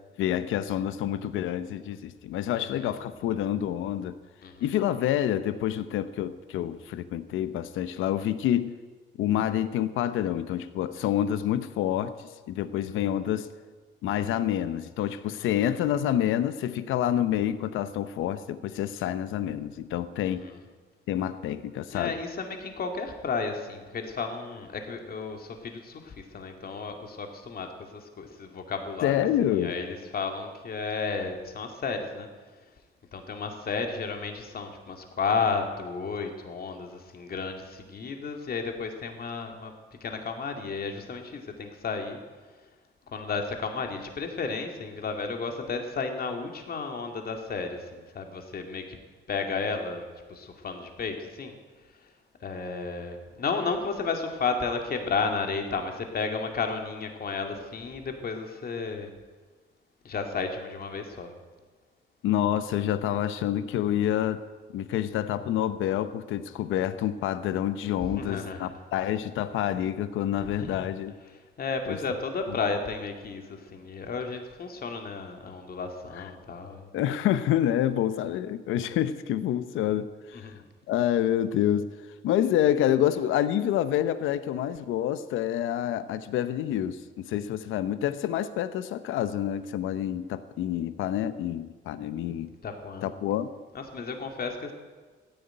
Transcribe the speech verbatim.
Vê que as ondas estão muito grandes e desistem. Mas eu acho legal ficar furando onda. E Vila Velha, depois do tempo que eu, que eu frequentei bastante lá, eu vi que o mar ele tem um padrão. Então, tipo, são ondas muito fortes e depois vem ondas mais amenas. Então, tipo, você entra nas amenas, você fica lá no meio enquanto elas estão fortes, depois você sai nas amenas. Então tem, tem uma técnica, sabe? É, isso é meio que em qualquer praia, assim, porque eles falam. É que eu eu sou filho de surfista, né? Então eu sou acostumado com essas coisas, esse vocabulário, assim. E Sério? aí eles falam que é. São as séries, né? Então tem uma série, geralmente são tipo umas quatro, oito ondas, assim, grandes seguidas, e aí depois tem uma, uma pequena calmaria. E é justamente isso, você tem que sair quando dá essa calmaria. De preferência, em Vila Velha eu gosto até de sair na última onda da série, assim, sabe? Você meio que pega ela, tipo, surfando de peito, assim. É, Não, não que você vai surfar até ela quebrar na areia e tal, mas você pega uma caroninha com ela assim e depois você já sai tipo de uma vez só. Nossa, eu já estava achando que eu ia me candidatar para o Nobel por ter descoberto um padrão de ondas na praia de Itaparica, quando na verdade É, eu pois é, só. toda praia tem meio que isso assim. E é o jeito que funciona, né? A ondulação e tal. Né? É bom saber o jeito que funciona. Ai, meu Deus. Mas é, cara, eu gosto. Ali em Vila Velha, a praia que eu mais gosto é a, a de Beverly Hills. Não sei se você vai muito. Deve ser mais perto da sua casa, né? Que você mora em, Ita- em Ipané, em Ipanema, em Itapuã. Itapuã. Nossa, mas eu confesso que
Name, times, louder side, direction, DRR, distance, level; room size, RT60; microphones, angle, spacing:
voice 1, 0.2-4.2 4.6-8.7 9.2-13.5 14.0-20.5 21.1-22.1 29.0-29.8 62.2-64.4 64.7-71.1 71.9-72.0 76.9-80.5 80.9-82.0 82.2-92.5 93.0-93.5, left 11 dB, 90° left, 13 dB, 0.8 m, -28 dB
voice 2, 2.6-2.9 4.4-4.6 15.4-15.5 20.2-20.6 21.9-29.2 29.5-32.3 33.1-39.7 40.0-42.2 43.1-49.0 49.3-51.5 52.0-52.1 52.4-59.1 60.0-61.3 68.0-68.7 70.4-70.9 71.3-76.9 80.3-80.6 92.6-93.1 93.7-94.7, left 4 dB, 50° left, 4 dB, 2.3 m, -33 dB
15.0 x 10.5 x 8.9 m, 1.4 s
cardioid pair, 90°, 20 cm